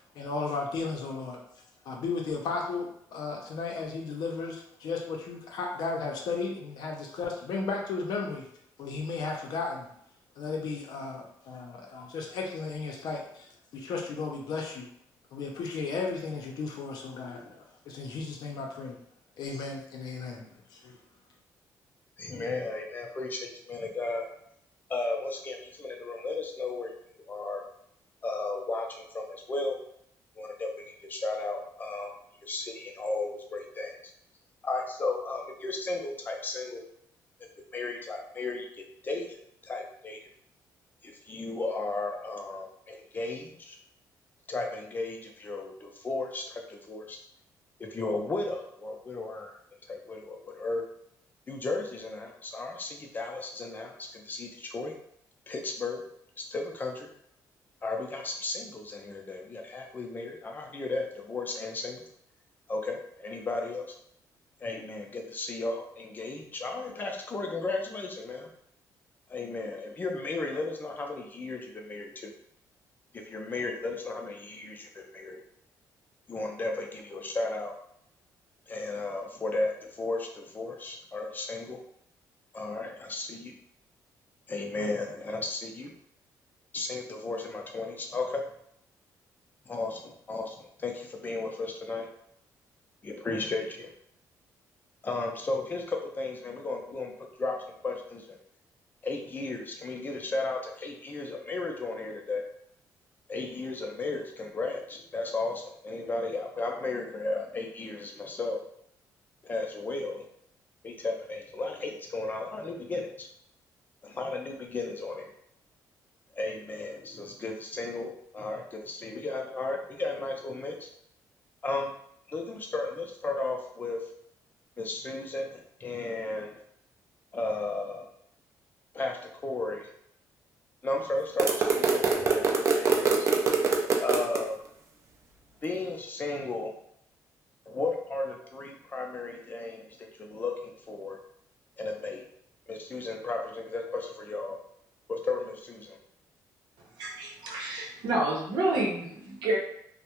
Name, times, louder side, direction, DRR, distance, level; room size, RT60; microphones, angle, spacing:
voice 1, 0.1-1.4 1.8-8.5 8.8-10.0 10.4-14.9 15.3-19.0 19.4-20.4 20.7-21.0, left 4 dB, 75° left, 1 dB, 0.5 m, -35 dB
voice 2, 22.2-24.3 24.9-26.9 27.3-27.6 28.2-29.8 30.4-32.1 32.4-34.0 34.6-36.8 37.7-39.4 39.6-40.3 41.0-43.8 44.5-47.2 47.8-49.5 49.9-50.8 51.5-55.0 55.5-56.1 56.5-57.1 57.8-62.0 62.7-63.9 64.6-68.5 69.3-72.3 73.1-75.4 76.3-77.7 78.7-81.8 82.5-83.5 84.5-85.9 86.7-88.5 89.7-92.1 93.0-93.9 95.0-97.1 97.4-98.4 99.0-102.4 103.3-108.6 109.4-110.3 110.8-113.3 114.0-115.3 116.3-120.9 121.6-121.9 122.3-124.1 124.8-126.6 127.3-128.1 128.9-129.9 130.8-133.3 134.0-134.6 135.6-136.7 137.7-141.2 141.8-142.3 142.7-144.6 145.1-146.0, left 3 dB, 25° left, 2 dB, 0.4 m, -34 dB
sound 1, 131.4-134.4, right 4 dB, 45° right, 0.4 m, -25 dB
voice 3, 147.0-149.6, right 1 dB, 85° right, -2 dB, 0.7 m, -29 dB
2.3 x 2.1 x 2.8 m, 0.71 s
cardioid pair, 120°, 7 cm